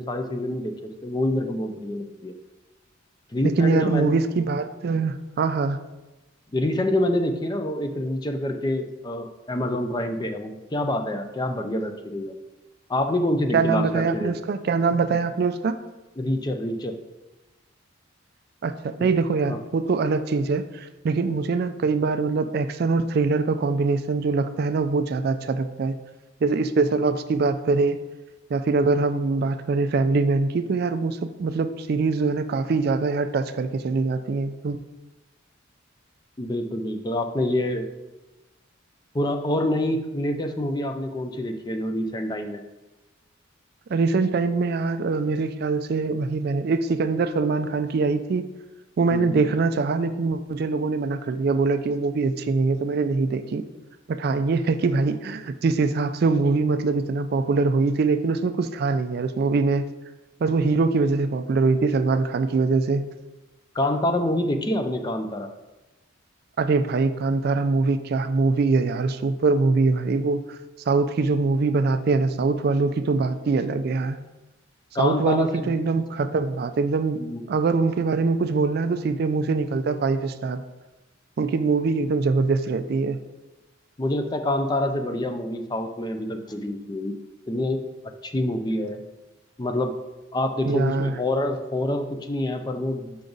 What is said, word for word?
सारी सीजन नहीं देखी उसके, वो भी मेरे को बहुत बढ़िया लगती है। लेकिन यार मूवीज की बात, हाँ हाँ रिसेंट जो मैंने देखी है ना, वो एक रीचर करके अमेजोन प्राइम पे है, वो क्या बात है यार, क्या बढ़िया वेब सीरीज है। आपने कौन सी क्या देखी नाम लास्ट वेब बताया आपने सीरीज? उसका, क्या नाम बताया आपने उसका? Richer richer. अच्छा नहीं देखो यार, हाँ वो तो अलग चीज है। लेकिन मुझे ना कई बार मतलब एक्शन और थ्रिलर का कॉम्बिनेशन जो लगता है ना, वो ज्यादा अच्छा लगता है। जैसे स्पेशल ऑप्स की बात करें, या फिर अगर हम बात करें फैमिली मैन की, तो यार वो सब मतलब सीरीज जो है ना, काफी ज्यादा यार टच करके चली जाती है एकदम। बिल्कुल बिल्कुल। आपने ये पूरा और नई लेटेस्ट मूवी आपने कौन सी देखी है जो रिसेंट टाइम में? रिसेंट टाइम में यार अ, मेरे ख्याल से वही मैंने एक सिकंदर सलमान खान की आई थी, वो मैंने हम्म, देखना चाहा, लेकिन मुझे लोगों ने मना कर दिया, बोला कि वो मूवी अच्छी नहीं है, तो मैंने नहीं देखी। बट हाँ ये है कि भाई जिस हिसाब से वो मूवी मतलब इतना पॉपुलर हुई थी, लेकिन उसमें कुछ था नहीं यार उस मूवी में। बस वो हीरो की वजह से पॉपुलर हुई थी, सलमान खान की वजह से। कांतारा मूवी देखी है आपने, कांतारा? अरे भाई कांतारा मूवी क्या मूवी है यार, सुपर मूवी है भाई वो। साउथ की जो मूवी बनाते हैं ना, साउथ वालों की तो बात ही अलग है यार। साउथ कांतारा वालों की से तो एकदम खत्म बात एकदम। अगर उनके बारे में कुछ बोलना है तो सीधे मुंह से निकलता है फाइव स्टार। उनकी मूवी एकदम जबरदस्त रहती है। मुझे लगता है कांतारा से बढ़िया मूवी साउथ में अभी तक प्रोड्यूस हुई, इतनी अच्छी मूवी है। मतलब आप देखो उसमें यार हॉरर हॉरर कुछ नहीं है, पर वो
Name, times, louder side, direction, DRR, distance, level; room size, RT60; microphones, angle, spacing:
voice 1, 0.0-2.3 3.3-4.1 6.5-12.3 12.9-14.3 16.2-16.9 19.0-19.1 19.5-19.6 36.4-37.9 39.1-42.6 49.1-49.4 63.7-65.5 74.9-75.7 77.2-77.4 84.0-87.1 87.5-87.8 88.2-89.0 89.6-90.0 90.3-93.2, left 1 dB, 20° left, 6 dB, 0.4 m, -26 dB
voice 2, 3.6-5.8 13.5-15.8 18.6-26.0 26.4-28.0 28.5-34.8 43.9-48.5 49.0-53.6 54.1-59.9 60.4-63.0 66.6-70.6 70.9-74.2 75.0-77.2 77.5-80.6 81.4-83.2 90.6-91.2, right 4 dB, 50° right, 10 dB, 0.3 m, -23 dB
5.8 x 5.2 x 3.9 m, 1.1 s
head